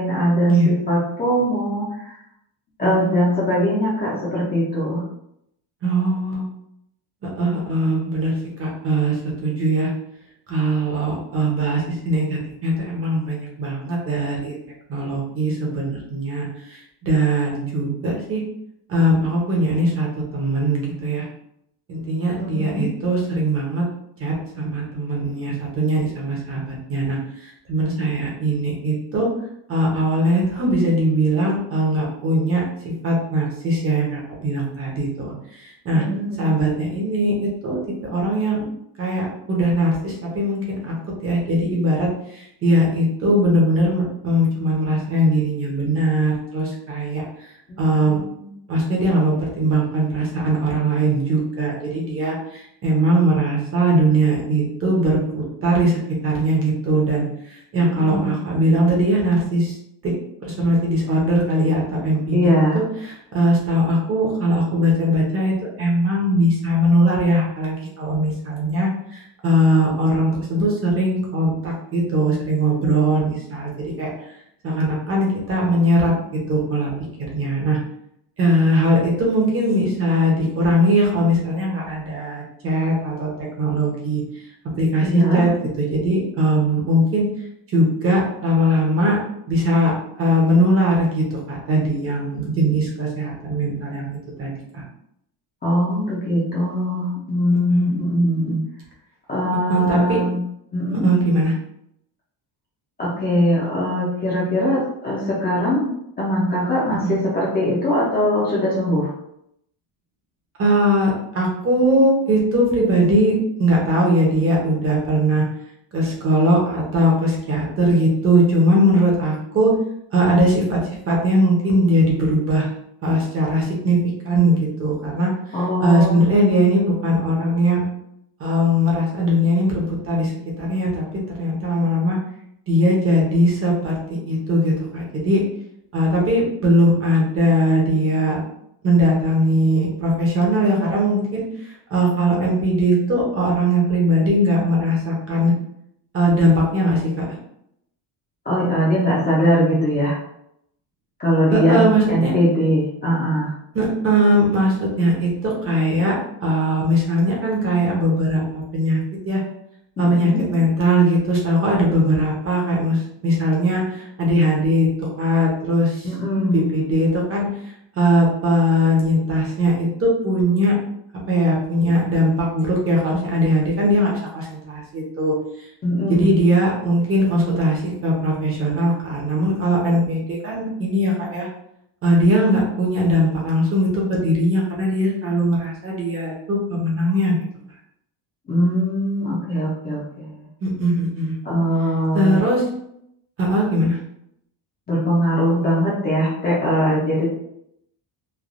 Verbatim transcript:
Ada sifat FOMO, eee, dan sebagainya Kak, seperti itu. Oh, heeh heeh, bener sih Kak, eee, setuju ya. Kalau, eee, bahas sisi negatifnya itu emang banyak banget dari teknologi sebenarnya. Dan juga sih, mmm, aku punya nih satu temen gitu ya, intinya dia Mhm. itu sering banget chat sama temennya satunya nih, sama sahabatnya. Nah, temen saya ini itu, eee, awalnya itu bisa dibilang, eee, nggak punya sifat narsis ya, yang Kakak bilang tadi tuh. Nah, Mhm. sahabatnya ini itu tipe orang yang kayak udah narsis tapi mungkin akut ya. Jadi ibarat dia itu bener-bener me mmm, cuman merasa yang dirinya benar, terus kayak, mmm, Mhm. maksudnya dia nggak mempertimbangkan perasaan orang lain juga. Jadi dia emang merasa dunia itu berputar di sekitarnya gitu, dan ya kalau Mhm. Kakak bilang tadi ya narcissistic personality disorder kali ya atau N P D itu, Iya. eee, setahu aku kalau aku baca-baca itu emang bisa menular ya, apalagi kalau misalnya, eee, orang tersebut sering kontak gitu, sering ngobrol misal. Jadi kayak seakan-akan kita menyerap gitu pola pikirnya. Nah, eee, hal itu mungkin bisa dikurangi ya kalau misalnya nggak ada chat atau teknologi aplikasi Iya. chat gitu. Jadi, mmm, mungkin juga lama-lama bisa, eee, menular gitu Kak, tadi yang jenis kesehatan mental yang itu tadi Kak. Oh begitu, mmm, Mhm. mhm mhm. Heeh, tapi Eee, mhm heeh, mhm. gimana? Oke, eee, kira-kira, eee, sekarang teman Kakak Mhm. masih seperti itu atau sudah sembuh? Eee, aku itu pribadi nggak tahu ya dia udah pernah ke psikolog atau ke psikiater gitu. Cuman menurut aku, eee, ada sifat-sifatnya mungkin jadi berubah, eee, secara signifikan gitu. Karena, eee, Oh. sebenarnya dia ini bukan orang yang, mmm, merasa dunia ini berputar di sekitarnya, tapi ternyata lama-lama dia jadi seperti itu gitu Kak. Jadi, eee, tapi belum ada dia mendatangi profesional ya, karena mungkin, eee, kalau N P D itu orangnya pribadi nggak merasakan, eee, dampaknya nggak sih Kak? Oh, eee, dia nggak sadar gitu ya? Kalau dia Heeh, maksudnya N P D? Heeh. Heeh, maksudnya itu kayak, eee, misalnya kan kayak beberapa penyakit ya, eee, penyakit Mhm. mental gitu, setahuku ada beberapa kayak mus misalnya A D H D itu Kak, terus Mhm. B P D itu kan, eee, penyintasnya itu punya, apa ya, punya dampak buruk ya. Kalau misalnya A D H D kan dia nggak bisa konsentrasi tuh. Jadi Mhm. dia mungkin konsultasi ke profesional kan. Namun kalau N P D kan ini ya Kak ya, eee, dia nggak punya dampak langsung itu ke dirinya, karena dia selalu merasa dia tuh pemenangnya gitu Kak. Mmm, oke oke oke. Mhm mhm. Eee Terus heeh, gimana? Berpengaruh banget ya, te eee, jadi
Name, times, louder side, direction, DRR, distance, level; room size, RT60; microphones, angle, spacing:
voice 1, 0.0-2.2 2.8-5.0 22.4-22.9 35.9-36.4 47.7-48.5 57.8-58.3 62.3-62.8 76.5-76.6 85.0-85.4 95.6-98.6 99.3-100.4 100.7-101.0 103.0-105.9 106.2-109.1 125.5-126.2 148.5-150.2 151.2-153.5 160.0-160.4 166.0-166.7 175.8-176.4 188.5-190.5 191.4-192.4 194.9-197.3, equal, 20° left, -6 dB, 0.4 m, -21 dB
voice 2, 2.8-3.3 5.8-6.4 7.4-9.9 10.5-14.5 14.9-18.4 18.9-21.2 21.9-23.8 24.2-29.3 29.7-36.0 36.4-37.8 38.1-38.6 39.0-41.0 41.2-47.2 47.8-48.2 48.7-55.9 56.2-59.8 60.0-60.1 60.4-65.5 65.8-73.7 74.0-74.1 74.6-76.1 76.5-76.9 77.3-77.8 78.4-83.3 83.6-84.2 84.8-85.5 85.8-87.3 87.7-89.2 89.5-89.9 90.2-94.1 94.4-94.8 97.7-97.9 99.7-100.2 101.0-101.5 107.0-107.2 110.6-115.4 115.9-119.7 120.1-120.8 121.1-122.7 123.0-125.3 125.8-127.8 128.4-130.3 130.6-132.2 132.7-135.4 135.9-138.4 138.8-145.5 146.1-147.3 151.5-152.3 153.7-156.1 156.4-159.0 159.3-159.4 160.0-166.1 166.5-167.4 168.0-170.7 171.3-175.7 176.1-181.5 182.0-187.4 190.6-191.4 192.1-192.6 193.4-194.0, right 1 dB, 30° right, -2 dB, 0.7 m, -20 dB
3.2 x 2.2 x 2.4 m, 0.73 s
cardioid pair, 180°, 45 cm